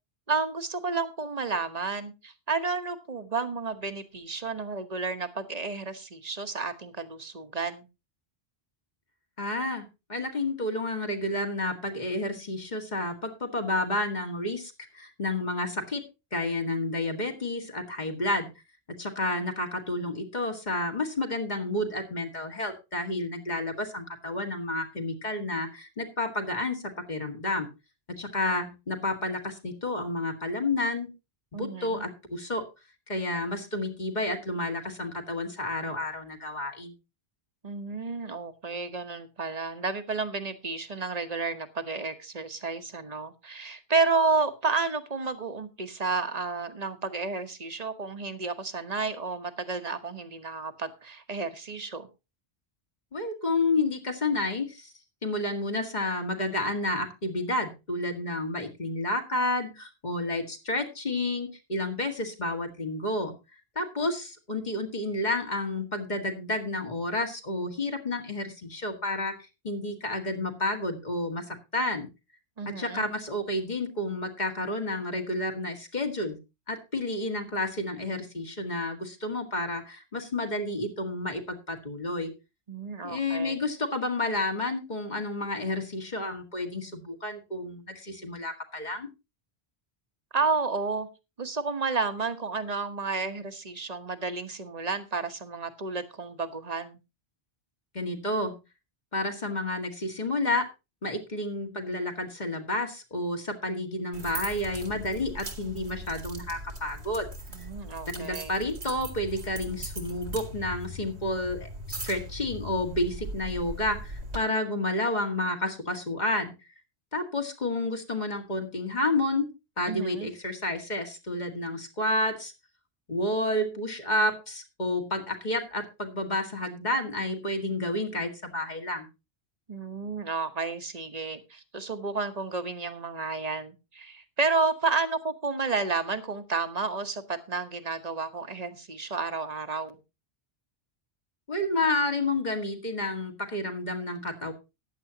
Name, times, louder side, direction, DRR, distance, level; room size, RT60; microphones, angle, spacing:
voice 1, 0.3-7.9 31.5-32.0 37.6-52.1 72.6-73.1 82.7-83.6 90.3-91.1 91.4-97.0 107.5-108.5 119.9-120.3 129.7-140.0, right 4 dB, 40° right, 9 dB, 1.2 m, -31 dB
voice 2, 9.4-16.0 16.3-18.5 18.9-27.7 28.1-31.1 31.5-32.6 33.1-36.9 53.1-54.9 55.2-63.3 63.8-69.3 69.6-72.1 72.7-76.4 76.7-82.3 83.0-89.1 97.9-98.6 99.1-100.7 101.0-107.3 108.1-116.5 117.1-119.5 119.8-122.5 123.1-129.1 141.5-144.5, left 2 dB, 45° left, 4 dB, 2.0 m, -30 dB
sound 1, 104.1-114.4, right 1 dB, 80° right, 2.4 m, -39 dB
14.5 x 10.5 x 2.8 m, 0.26 s
omnidirectional pair, 1.1 m